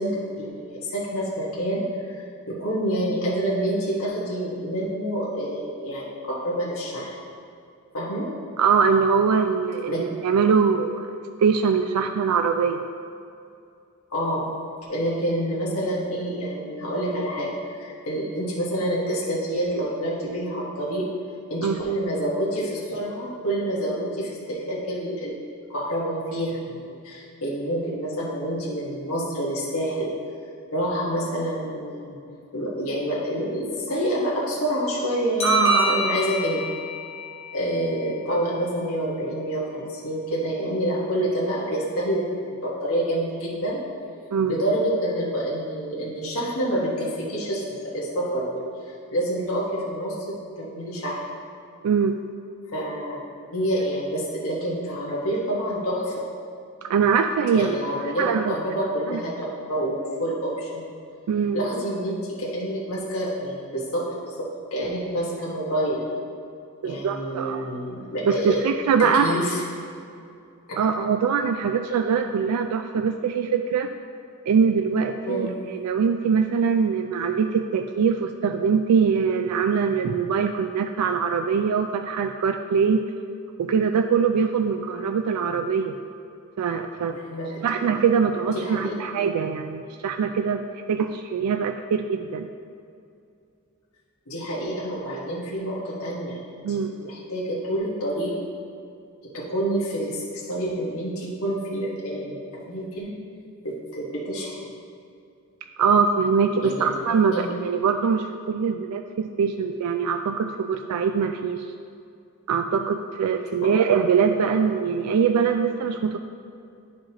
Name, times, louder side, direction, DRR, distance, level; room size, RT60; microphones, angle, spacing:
voice 1, 0.0-7.2 7.9-8.3 9.9-10.0 14.1-14.5 14.9-21.1 21.5-30.1 30.7-32.2 32.5-36.6 37.5-43.8 44.5-51.2 52.7-53.2 53.5-56.2 57.5-61.0 61.5-66.0 66.8-68.6 69.0-69.6 70.7-70.8 75.2-75.5 87.1-87.5 88.5-89.0 94.3-96.4 96.7-98.4 99.3-103.1 103.6-104.6 106.6-106.9 107.3-107.5 113.5-113.7, right 1 dB, 65° left, -6 dB, 1.4 m, -28 dB
voice 2, 8.6-12.8 21.6-21.8 35.4-36.0 44.3-44.6 51.8-52.2 56.9-57.8 58.2-58.5 59.1-59.2 61.3-61.6 66.8-67.7 68.2-69.4 70.8-73.9 74.5-83.0 83.6-85.9 86.6-87.2 87.6-90.6 90.9-92.5 96.6-97.0 105.8-111.7 112.5-116.2, right 6 dB, 85° right, 6 dB, 0.3 m, -22 dB
sound 1, 35.4-38.7, left 5 dB, 30° left, 0.8 m, -31 dB
10.0 x 5.1 x 2.9 m, 2.5 s
head